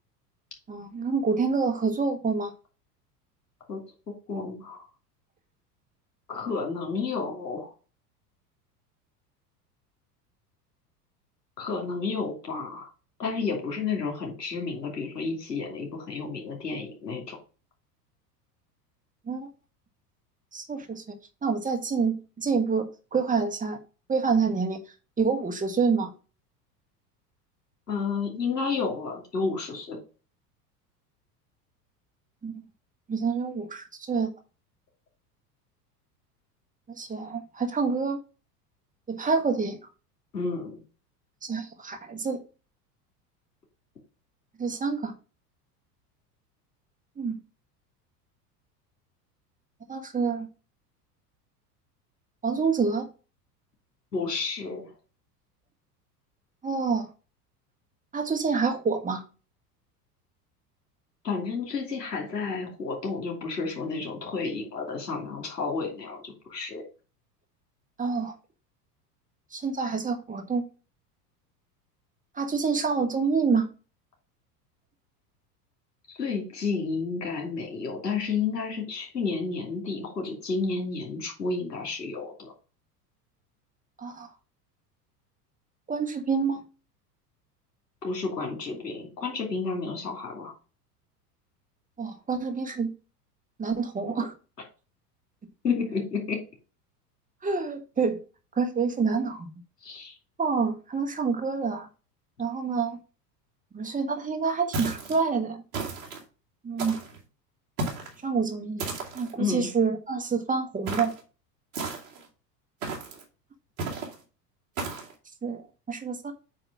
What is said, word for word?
哦，然后古天乐合作过吗？合作过吗？可能有，可能有吧，但是也不是那种很知名的，比如说一起演了一部很有名的电影那种。嗯，四十岁，那我再进进一步规划一下，规范一下年龄，有五十岁吗？嗯，应该有了，有五十岁。嗯，已经有五十岁了，而且还唱歌，也拍过电影，嗯，现在还有孩子，是香港。嗯，难道是王宗泽？不是，哦，他最近还火吗？反正最近还在活动，就不是说那种退隐了的，像梁朝伟那样，就不是。哦，现在还在活动。他最近上了综艺吗？最近应该没有，但是应该是去年年底或者今年年初应该是有的。哦，关智斌吗？不是关智斌，关智斌应该没有小孩吧？哦，关智斌是男童。对，关智斌是男童。哦，还能唱歌的。然后呢，五十岁，那他应该还挺帅的。嗯，上过综艺，那估计是二次翻红的。是，还是个三。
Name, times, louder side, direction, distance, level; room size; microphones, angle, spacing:
voice 1, 0.7-2.5 19.3-19.5 20.5-21.0 21.4-23.8 24.1-24.8 25.2-26.1 32.4-32.6 33.1-34.3 36.9-38.2 39.1-39.8 41.4-42.4 44.6-45.1 47.2-47.4 49.9-50.5 52.4-53.1 56.6-57.1 58.1-59.2 68.0-68.3 69.5-70.6 72.4-73.7 84.0-84.3 85.9-86.6 92.0-92.9 93.6-94.3 97.4-98.2 98.6-99.5 100.4-101.9 102.4-103.0 103.7-105.6 106.6-107.0 108.2-108.9 109.1-111.1 115.4-116.3, right 5 dB, 15° right, 1.4 m, -27 dB
voice 2, 4.3-4.9 6.3-7.7 11.6-12.9 13.2-17.4 27.9-30.0 40.3-40.8 54.1-54.9 61.2-66.8 76.1-82.5 88.0-90.5 95.6-96.4 99.8-100.1 109.3-109.7, left 4 dB, 85° left, 2.8 m, -31 dB
Footsteps Boots Gritty Ground Stones Leaves Mono, 104.7-105.2 105.7-106.2 106.8-107.2 107.8-108.2 108.8-109.3 110.9-111.2 111.7-112.3 112.8-113.2 113.8-114.2 114.8-115.1, right 3 dB, 65° right, 2.6 m, -34 dB
8.6 x 2.9 x 6.0 m
hypercardioid pair, 80°, 47 cm